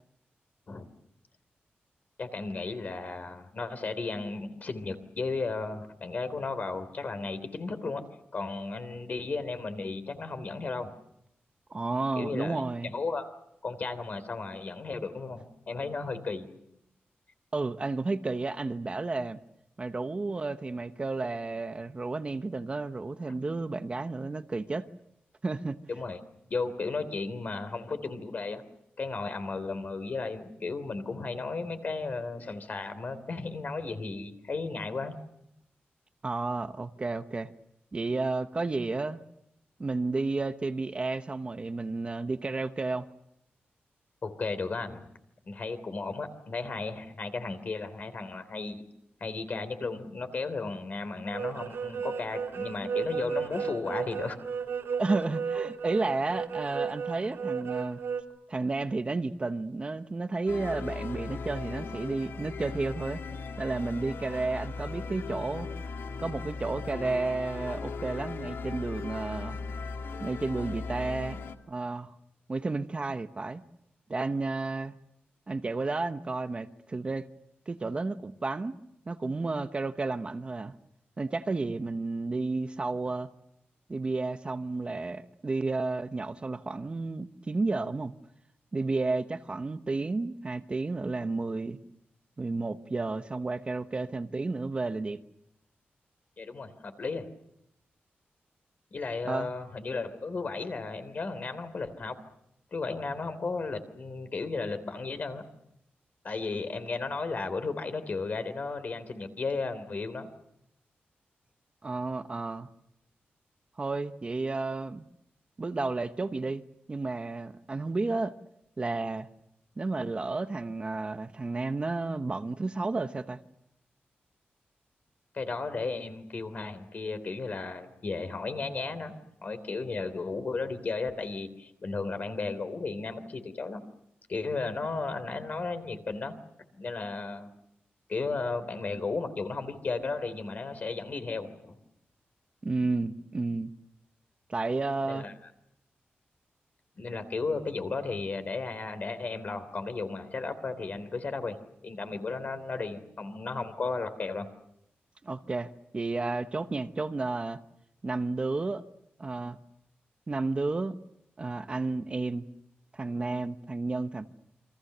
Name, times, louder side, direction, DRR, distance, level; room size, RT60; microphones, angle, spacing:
voice 1, 2.2-10.9 12.2-13.3 13.6-16.4 25.9-26.2 26.5-28.6 29.0-35.2 44.2-45.1 45.4-48.9 49.2-54.4 96.4-97.3 98.9-102.2 102.7-105.5 106.2-110.3 125.3-129.1 129.4-133.8 134.3-136.3 136.8-137.5 138.1-141.8 145.1-145.3 147.0-151.6 151.8-154.5, left 3 dB, 45° left, 11 dB, 3.2 m, -34 dB
voice 2, 11.7-12.9 17.5-19.4 19.8-24.9 25.4-25.8 36.2-37.5 37.9-39.2 39.8-43.1 55.0-58.0 58.5-63.2 63.6-65.7 66.2-69.6 70.2-71.4 71.7-72.1 72.5-73.6 74.1-74.9 75.5-77.3 77.7-78.8 79.1-80.7 81.2-83.3 83.9-88.1 88.7-91.8 92.4-95.2 99.3-99.5 111.8-112.7 113.8-115.1 115.6-116.6 116.9-118.3 118.8-119.3 119.8-123.4 142.6-143.7 144.5-145.3 155.2-157.6 158.0-158.9 159.2-159.6 160.3-161.0 161.4-162.4 162.9-164.3, right 3 dB, 30° right, 9 dB, 0.9 m, -32 dB
sound 1, 51.3-58.2, right 6 dB, 80° right, 3.5 m, -34 dB
sound 2, 60.5-71.6, left 4 dB, 80° left, 1.8 m, -38 dB
29.0 x 25.0 x 6.8 m, 0.80 s
wide cardioid pair, 155°, 4 cm